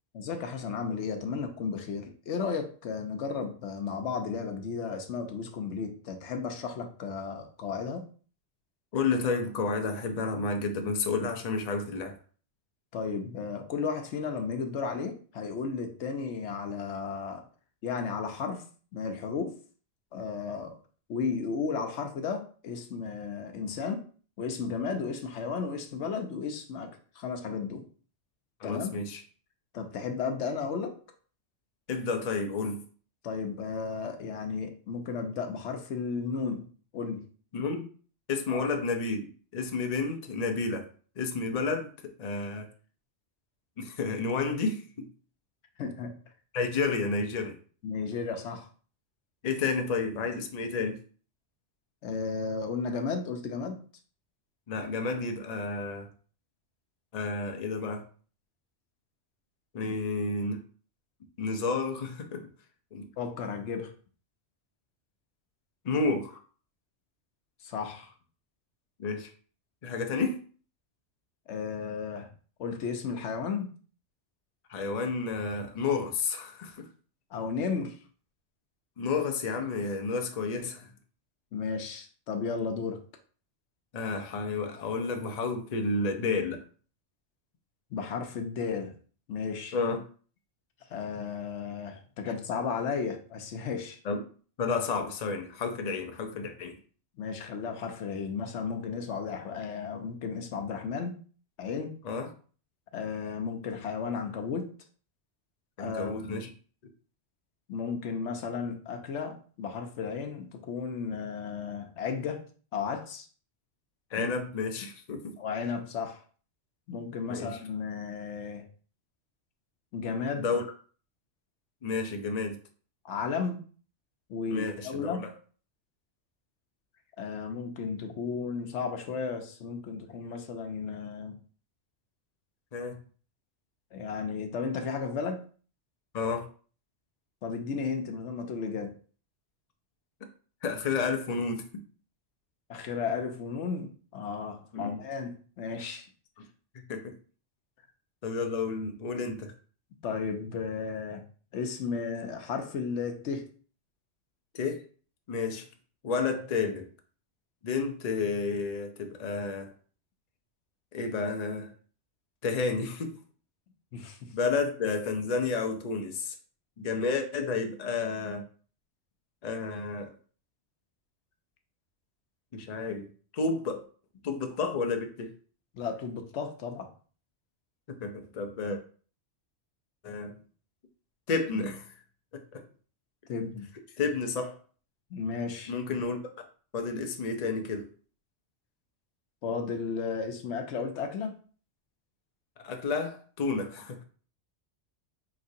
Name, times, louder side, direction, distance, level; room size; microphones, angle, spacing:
voice 1, 0.1-8.1 12.9-17.4 17.8-18.6 18.9-19.5 20.1-20.8 21.1-24.1 24.4-27.9 28.6-29.0 29.7-30.9 33.2-36.7 36.9-37.2 38.5-38.7 45.8-46.2 47.8-48.7 52.0-53.8 59.8-59.9 63.2-63.9 67.6-68.1 71.5-72.3 72.6-73.7 77.3-78.0 81.5-83.0 87.9-89.0 89.3-89.8 90.9-94.0 97.2-101.2 101.6-102.0 102.9-104.7 105.8-106.3 107.7-112.4 112.7-113.3 114.2-114.3 115.4-116.2 116.9-118.6 119.9-120.4 123.0-123.7 124.3-125.3 127.2-131.4 133.9-135.5 137.4-138.9 142.7-146.1 150.0-151.2 151.5-153.5 163.9-164.3 175.7-176.9 183.3-183.7 185.1-185.7 189.4-191.4, left 5 dB, 90° left, 1.0 m, -34 dB
voice 2, 8.9-12.2 28.6-29.2 31.9-32.8 37.5-37.9 38.3-40.9 41.2-42.7 43.8-45.1 46.5-47.6 49.4-51.0 54.7-56.1 57.1-58.1 59.7-60.6 61.4-62.5 62.9-63.1 65.8-66.4 69.0-69.3 69.8-70.4 74.7-76.9 79.0-80.9 83.9-86.6 89.7-90.0 92.2-92.3 94.0-94.2 94.6-96.8 102.0-102.3 105.8-106.5 114.1-115.4 117.3-117.6 120.4-120.7 121.8-122.6 124.5-125.3 132.7-133.0 136.1-136.5 140.6-141.8 144.7-145.0 146.9-147.2 148.2-149.5 154.5-154.8 155.3-155.7 156.0-156.9 157.6-159.7 160.9-161.7 162.4-163.2 164.3-166.3 166.8-168.4 169.4-170.1 172.5-173.1 173.3-173.8 174.2-175.3 177.9-178.8 180.0-180.4 181.3-181.9 182.3-182.6 184.0-184.6 185.7-186.2 186.7-187.9 192.6-194.0, left 4 dB, 45° left, 0.6 m, -31 dB
4.9 x 3.1 x 2.7 m
omnidirectional pair, 1.2 m